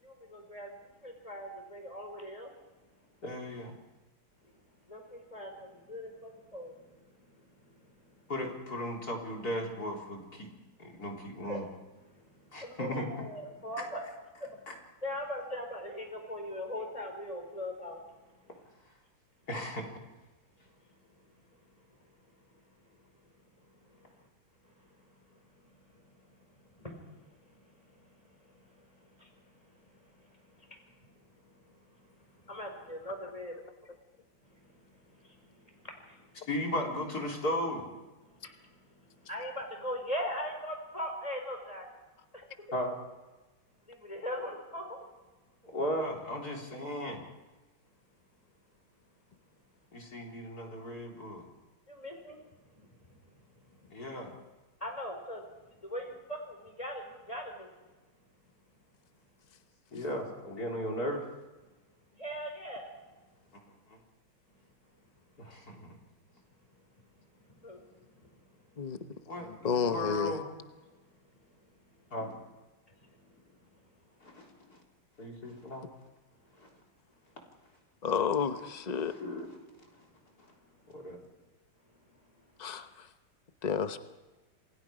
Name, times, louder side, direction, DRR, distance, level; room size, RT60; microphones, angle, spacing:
voice 1, 0.0-2.5 4.4-4.5 4.9-8.5 10.9-11.0 11.5-11.7 12.0-14.0 14.4-14.6 15.0-18.6 21.2-21.3 23.4-24.3 24.6-33.8 34.4-36.5 38.2-41.9 42.3-42.7 43.9-45.0 51.9-52.7 53.1-53.5 53.9-54.0 54.8-55.5 55.8-57.7 62.1-62.9 67.6-67.9 68.7-68.8 71.0-72.1 73.1-73.4 73.8-73.9, equal, 15° left, 2 dB, 5.2 m, -42 dB
voice 2, 3.2-3.7 8.3-10.5 10.8-11.7 12.5-13.1 13.8-13.9 14.7-14.8 19.5-19.8 36.5-37.9 42.7-42.9 45.6-47.2 49.9-51.4 53.9-54.3 59.9-61.2 63.9-64.0 65.4-66.0 69.3-70.4 72.1-72.4 74.2-74.8 75.2-75.9 76.6-76.7 78.6-79.5 80.9-81.2, left 1 dB, 45° left, 0 dB, 4.2 m, -36 dB
voice 3, 69.6-70.3 78.0-79.1 82.6-82.9 83.6-84.0, left 6 dB, 85° left, 9 dB, 0.3 m, -30 dB
28.0 x 20.5 x 5.0 m, 1.2 s
omnidirectional pair, 2.3 m